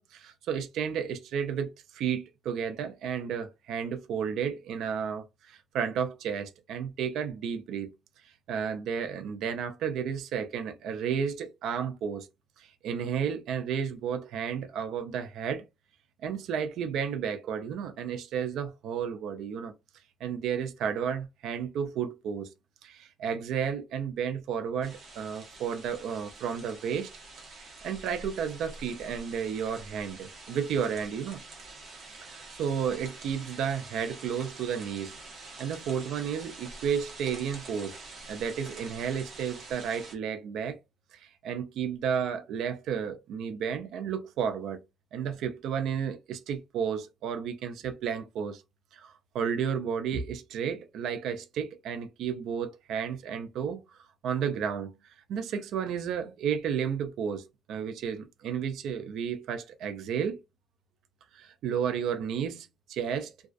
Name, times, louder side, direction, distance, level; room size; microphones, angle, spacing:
voice 1, 0.0-7.9 8.5-12.3 12.6-15.7 16.2-19.7 20.2-22.5 22.8-27.1 27.6-31.4 32.2-35.2 35.6-38.0 38.3-40.8 41.1-44.8 45.1-48.6 48.9-53.8 54.2-54.9 55.3-60.4 61.3-63.3, right 7 dB, 80° right, 0.4 m, -32 dB
sound 1, 24.8-40.1, right 3 dB, 65° right, 1.0 m, -46 dB
2.3 x 2.3 x 2.4 m
cardioid pair, 90°, 0 cm